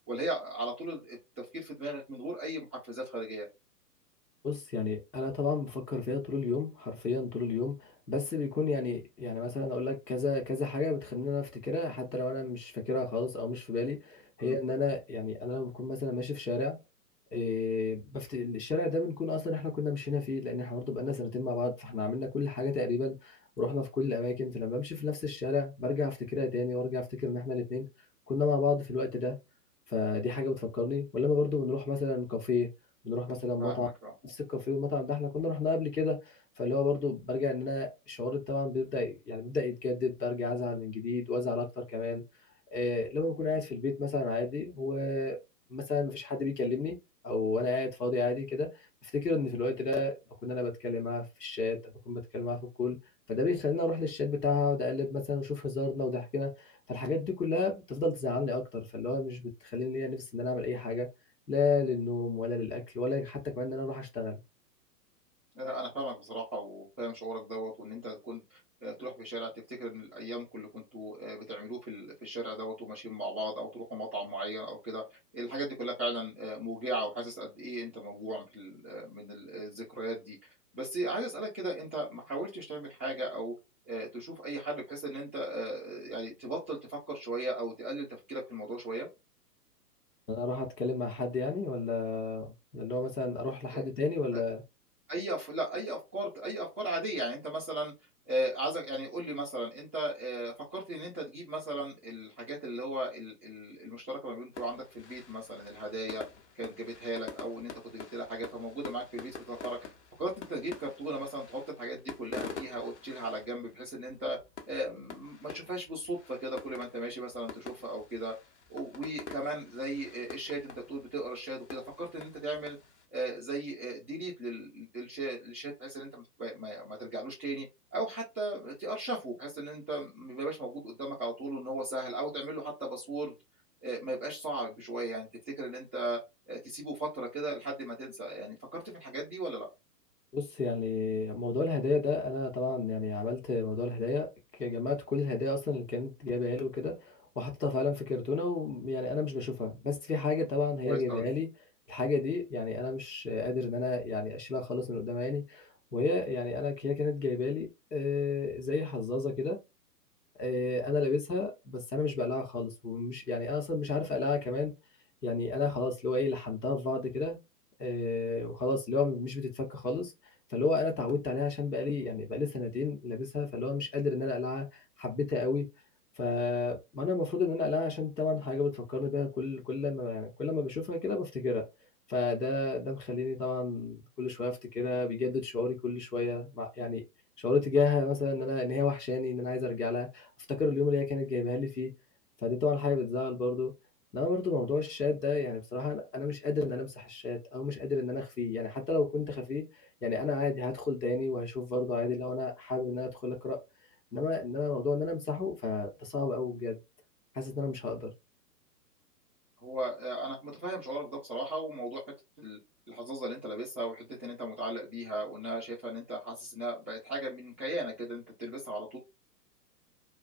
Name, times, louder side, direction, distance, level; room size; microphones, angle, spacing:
voice 1, 0.1-3.5 14.4-14.6 33.6-34.1 65.5-75.0 75.3-83.5 83.9-89.1 93.7-93.8 94.3-94.4 95.1-97.9 98.3-106.2 106.5-109.9 110.2-114.4 114.7-118.4 118.7-122.8 123.1-127.7 127.9-133.3 133.8-136.2 136.5-139.7 150.8-151.3 209.6-212.0 212.4-212.6 212.9-219.0, right 1 dB, 10° right, 0.4 m, -37 dB
voice 2, 4.4-16.8 17.3-27.9 28.3-29.4 29.9-32.7 33.0-33.9 34.2-42.2 42.7-45.4 45.7-47.0 47.2-48.7 49.0-50.1 50.4-53.0 53.3-61.1 61.5-64.4 90.3-94.6 140.3-144.3 144.6-151.5 151.9-159.6 160.4-164.7 165.2-167.4 167.8-170.1 170.5-175.7 176.2-181.7 182.1-187.0 187.4-191.9 192.4-193.7 194.1-199.6 200.0-203.6 204.1-206.8 207.3-208.1, left 3 dB, 75° left, 1.0 m, -31 dB
sound 1, 104.5-123.1, left 6 dB, 45° left, 0.6 m, -48 dB
2.4 x 2.3 x 2.4 m
figure-of-eight pair, 120°, 49 cm